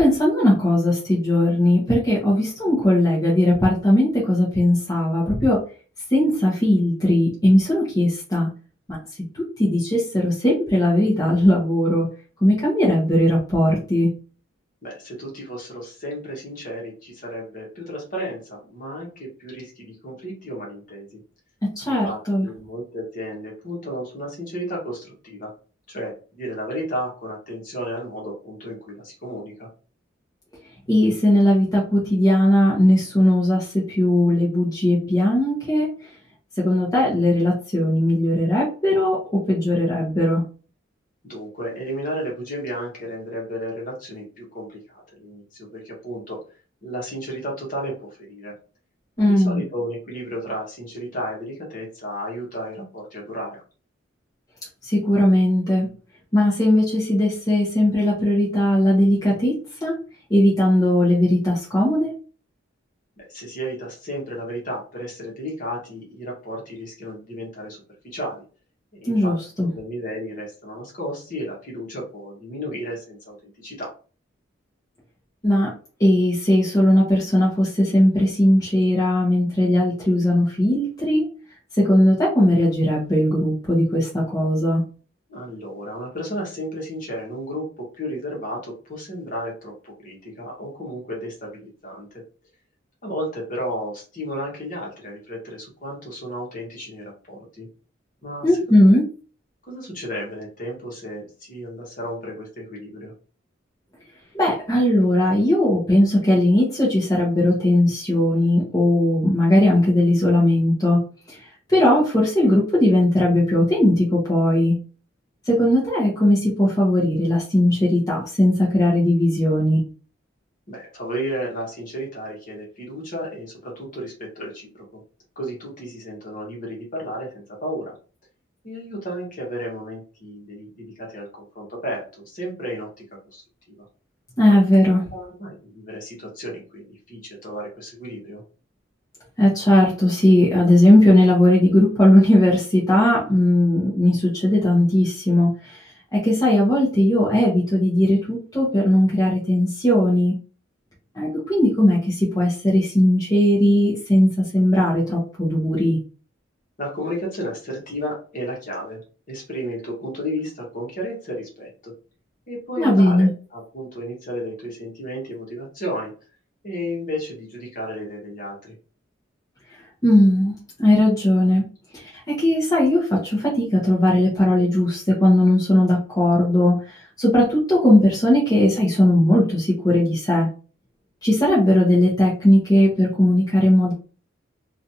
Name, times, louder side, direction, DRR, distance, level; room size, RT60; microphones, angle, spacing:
voice 1, 0.0-5.6 6.1-8.5 9.3-12.1 12.4-14.1 21.6-22.5 30.9-35.9 36.6-40.4 49.2-49.6 54.8-55.9 56.3-59.9 60.3-62.1 69.1-69.7 75.4-75.7 76.0-81.2 81.7-84.8 98.4-99.0 104.3-111.0 111.3-111.4 111.7-114.7 115.5-119.8 134.4-135.0 139.4-145.8 146.1-150.3 151.1-156.0 162.8-163.3 170.0-171.7 171.9-180.5 181.2-183.9, left 1 dB, 20° left, -6 dB, 0.9 m, -18 dB
voice 2, 14.8-21.2 21.8-25.5 25.9-29.7 41.2-46.4 46.8-48.5 49.2-53.6 63.2-68.4 68.9-69.3 69.6-73.9 85.3-92.2 93.0-97.7 98.2-98.8 99.6-103.1 120.7-125.0 125.4-127.9 128.6-133.0 133.3-133.4 133.7-133.9 134.4-134.5 135.1-138.4 156.8-159.0 159.3-161.9 162.5-166.1 166.6-168.7, equal, 40° left, -2 dB, 1.2 m, -33 dB
3.0 x 2.5 x 2.7 m, 0.37 s
head